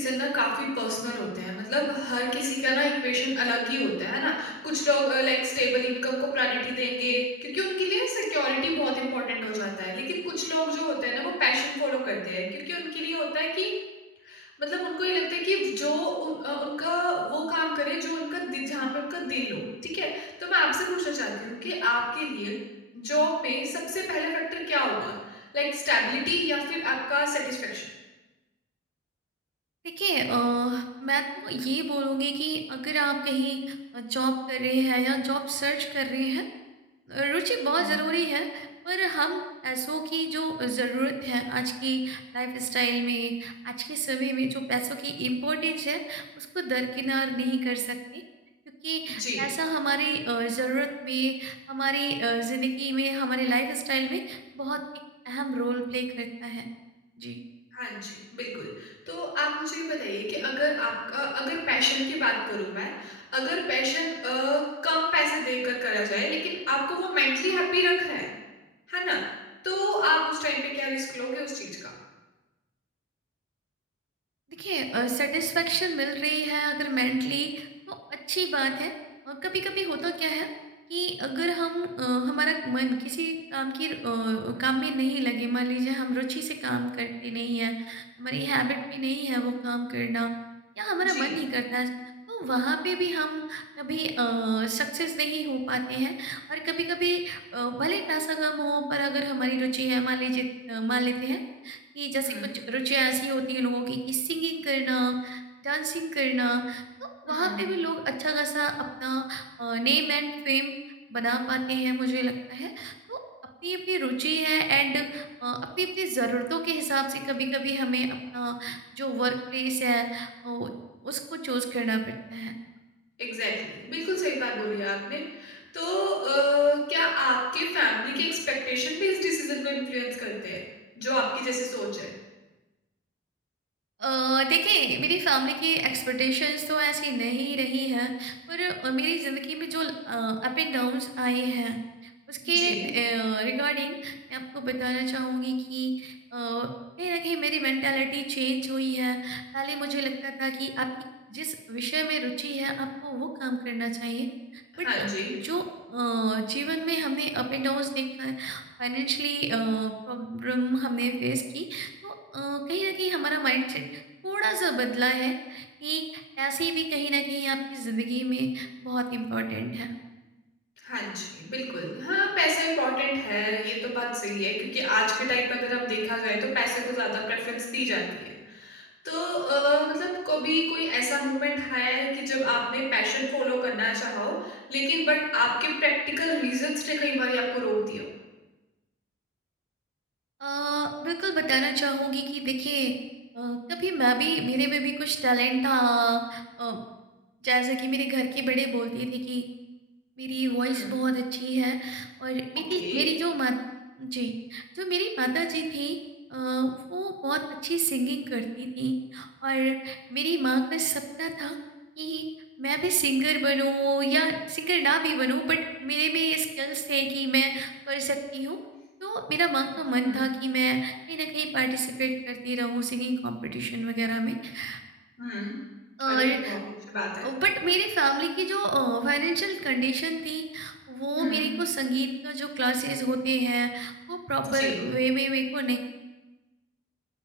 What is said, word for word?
Answer ना काफ़ी personal होते हैं। मतलब हर किसी का ना इक्वेशन अलग ही होता है ना। कुछ लोग लाइक स्टेबल इनकम को प्रायोरिटी देंगे क्योंकि उनके लिए सिक्योरिटी बहुत इंपॉर्टेंट हो जाता है। लेकिन कुछ लोग जो होते हैं ना वो पैशन फॉलो करते हैं क्योंकि उनके लिए होता है कि मतलब उनको ये लगता है कि जो उन, अ, उनका वो काम करे जो उनका दि- जहाँ पे उनका दिल हो। ठीक है, तो मैं आपसे पूछना चाहती हूँ कि आपके लिए जॉब में सबसे पहला फैक्टर क्या होगा? लाइक स्टेबिलिटी या फिर आपका सेटिस्फेक्शन? देखिए अ, मैं तो ये बोलूँगी कि अगर आप कहीं अ, जॉब कर रहे हैं या जॉब सर्च कर रहे हैं, अ, रुचि बहुत ज़रूरी है। पर हम पैसों की जो ज़रूरत है आज की लाइफस्टाइल में, आज के समय में जो पैसों की इम्पोर्टेंस है, उसको दरकिनार नहीं कर सकते, क्योंकि जी। पैसा हमारी अ, ज़रूरत में, हमारी अ, ज़िंदगी में, हमारे लाइफस्टाइल में बहुत एक अहम रोल प्ले करता है। जी। हाँ जी, बिल्कुल। तो आप मुझे ये बताइए कि अगर आपका अगर पैशन की बात करूँ मैं, अगर पैशन अ, कम पैसे देकर करा जाए लेकिन आपको वो मेंटली हैप्पी रख रहा है, है ना? तो आप उस टाइम पे क्या रिस्क लोगे उस चीज़ का? देखिए सेटिस्फेक्शन मिल रही है अगर मेंटली, तो अच्छी बात है। और कभी कभी होता क्या है कि अगर हम अ, हमारा मन किसी काम की अ, काम में नहीं लगे, मान लीजिए हम रुचि से काम करते नहीं है, हमारी हैबिट में नहीं है वो काम करना, या हमारा मन जी, नहीं करता है, तो वहाँ पे भी हम कभी सक्सेस नहीं हो पाते हैं। और कभी कभी भले पैसा कम हो, पर अगर हमारी रुचि है, मान लीजिए अ, मान लेते हैं कि जैसे हुँ, कुछ रुचियाँ ऐसी होती हैं लोगों की कि सिंगिंग करना, डांसिंग करना, तो वहाँ पे हुँ, भी लोग अच्छा खासा अपना अ, नेम एंड फेम बना पाते हैं, मुझे लगता है। तो अपनी-अपनी रुचि है एंड अ, अपनी-अपनी ज़रूरतों के हिसाब से कभी-कभी हमें अपना जो वर्क प्लेस है अ, उसको चूज़ करना पड़ता है। एग्ज़ैक्टली, बिल्कुल सही बात बोली है आपने। तो अ, क्या आपके फैमिली के एक्सपेक्टेशन भी इस डिसीज़न को इन्फ्लुएंस करते हैं, जो आपकी जैसे सोच है? अ, देखिए मेरी फैमिली की एक्सपेक्टेशंस तो ऐसी नहीं रही हैं, पर अ, मेरी ज़िंदगी में जो अप एंड डाउन्स आए हैं उसके जी, रिगार्डिंग मैं आपको बताना चाहूँगी कि अ, कहीं ना कहीं मेरी मेंटालिटी चेंज हुई है। पहले मुझे लगता था कि आपकी जिस विषय में रुचि है आपको वो काम करना चाहिए, हाँ बट जी, जो अ, जीवन में हमने अप एंड डाउन्स देखा है, फाइनेंशियली प्रॉब्लम हमने फेस की, तो अ, कहीं न कहीं हमारा माइंडसेट थोड़ा-सा बदला है कि पैसे भी कहीं न कहीं आपकी ज़िंदगी में बहुत इम्पोर्टेंट है। हाँ जी, बिल्कुल। हाँ, पैसा इम्पोर्टेंट है, ये तो बात सही है क्योंकि आज के टाइम पे अगर हम देखा जाए तो पैसे को ज़्यादा प्रेफ़रेंस दी जाती है। तो अ, मतलब कभी कोई ऐसा मोमेंट आया है कि जब आपने पैशन फ़ॉलो करना चाहा हो, लेकिन बट आपके प्रैक्टिकल रीज़न्स ने कई बारी आपको रोक दिया हो? अ, बिल्कुल बताना चाहूँगी कि देखिए अ, कभी मैं भी मेरे में भी कुछ टैलेंट था। अ, जैसे कि मेरे घर के बड़े बोलते थे कि मेरी वॉइस हुँ, बहुत अच्छी है। और मेरी ओके। मेरी जो माँ जी, जो मेरी माताजी थी अ, वो बहुत अच्छी सिंगिंग करती थी। और मेरी माँ का सपना था कि मैं भी सिंगर बनूँ, या सिंगर ना भी बनूँ, बट मेरे में ये स्किल्स थे कि मैं कर सकती हूँ। तो मेरा माँ का मन था हुँ, कि मैं कहीं न कहीं पार्टिसिपेट करती रहूँ सिंगिंग कॉम्पिटिशन वगैरह में। हुँ। अरे, और बहुत अच्छी बात है। बट मेरी फैमिली की जो फाइनेंशियल कंडीशन थी, वो मेरे हुँ, को संगीत का जो क्लासेस होते हैं वो प्रॉपर जी, वे में मेरे को नहीं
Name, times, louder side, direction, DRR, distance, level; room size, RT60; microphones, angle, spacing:
voice 1, 0.0-13.7 14.3-19.6 19.9-22.5 22.9-27.9 37.7-38.0 49.0-49.4 57.7-68.3 68.9-69.2 69.6-71.9 91.0-91.3 102.2-102.5 107.2-107.6 123.2-130.6 131.0-132.1 142.4-142.9 154.8-155.3 170.8-188.1 200.7-201.0 202.7-203.1 220.0-220.3 225.2-225.5 226.1-226.6 226.9-227.3 231.1-231.5 234.4-234.8, left 1 dB, 65° left, -2 dB, 4.6 m, -28 dB
voice 2, 30.0-36.4 37.1-48.2 48.8-54.8 55.2-56.6 57.2-57.4 74.6-78.9 79.3-80.5 80.9-90.3 90.8-91.9 92.3-110.7 111.1-118.1 118.3-120.8 121.0-122.5 134.0-146.7 147.0-150.9 151.3-154.3 154.5-169.9 190.4-192.9 193.3-196.8 197.4-199.5 200.2-203.6 204.0-206.0 206.3-211.6 212.0-212.2 212.6-218.6 219.0-224.8 226.0-226.6 227.2-235.8, right 3 dB, 80° right, 6 dB, 1.2 m, -28 dB
12.5 x 7.0 x 8.9 m, 1.1 s
head